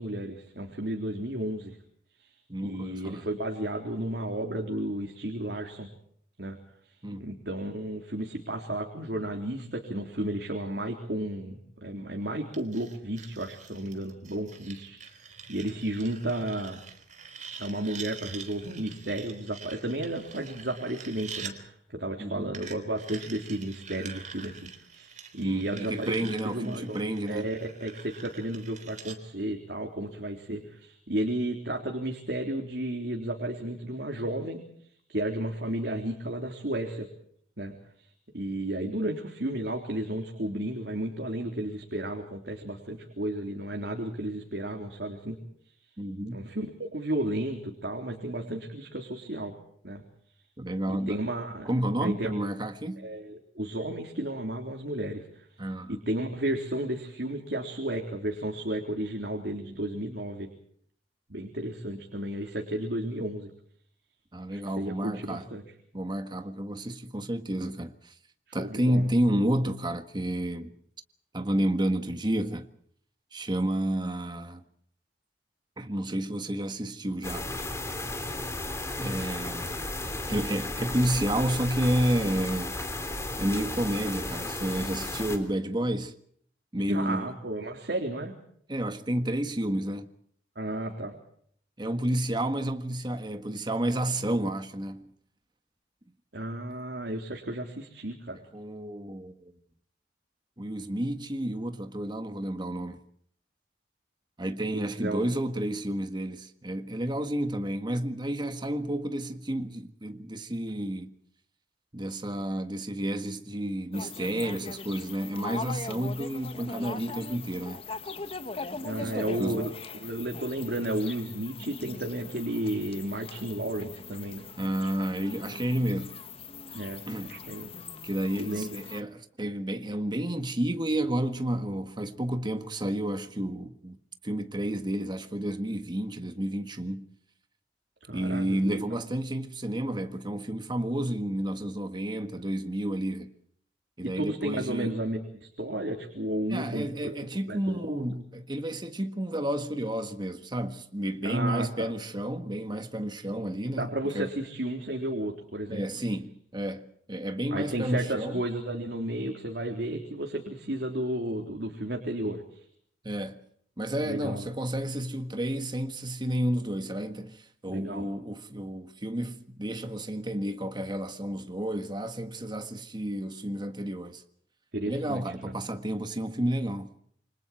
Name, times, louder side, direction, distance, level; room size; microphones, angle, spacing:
voice 1, 0.0-1.8 2.6-5.9 6.4-6.6 7.2-15.2 15.5-16.8 17.6-27.0 27.3-34.6 35.1-37.1 37.6-37.7 38.3-45.4 46.3-49.5 49.8-50.0 50.9-51.7 52.0-52.3 53.0-55.5 55.9-60.5 61.3-63.5 64.5-65.6 68.6-69.1 86.8-88.3 90.6-91.1 96.3-98.4 104.7-105.2 118.8-119.7 120.0-124.4 126.7-127.7 128.3-128.8 138.1-138.8 144.0-147.2 147.5-148.0 151.2-151.9 153.3-153.4 153.7-155.8 157.5-162.6 164.0-164.5 167.6-168.1 174.7-175.6, right 1 dB, 65° right, 3.7 m, -33 dB
voice 2, 2.5-3.3 7.0-7.3 22.2-22.5 25.4-27.5 46.0-46.4 50.6-51.2 51.6-53.1 55.6-55.9 64.3-65.5 65.9-68.1 68.5-70.7 71.3-72.7 73.3-74.6 75.8-77.5 79.0-79.8 80.3-82.8 83.4-86.1 86.7-87.3 88.7-90.1 91.8-95.1 98.5-99.5 100.6-103.0 104.4-111.2 111.9-117.8 119.0-119.7 124.6-126.2 127.1-127.4 128.0-137.1 138.1-143.3 144.0-145.0 146.5-154.3 155.7-158.4 163.0-163.4 163.8-174.2 174.9-177.0, right 1 dB, 25° right, 1.7 m, -31 dB
sound 1, 12.5-21.6 22.5-29.2, right 6 dB, 45° right, 3.5 m, -45 dB
sound 2, 77.2-85.4, left 2 dB, 15° left, 3.6 m, -34 dB
sound 3, 113.9-129.0, left 4 dB, 35° left, 1.5 m, -41 dB
29.0 x 25.5 x 4.5 m
head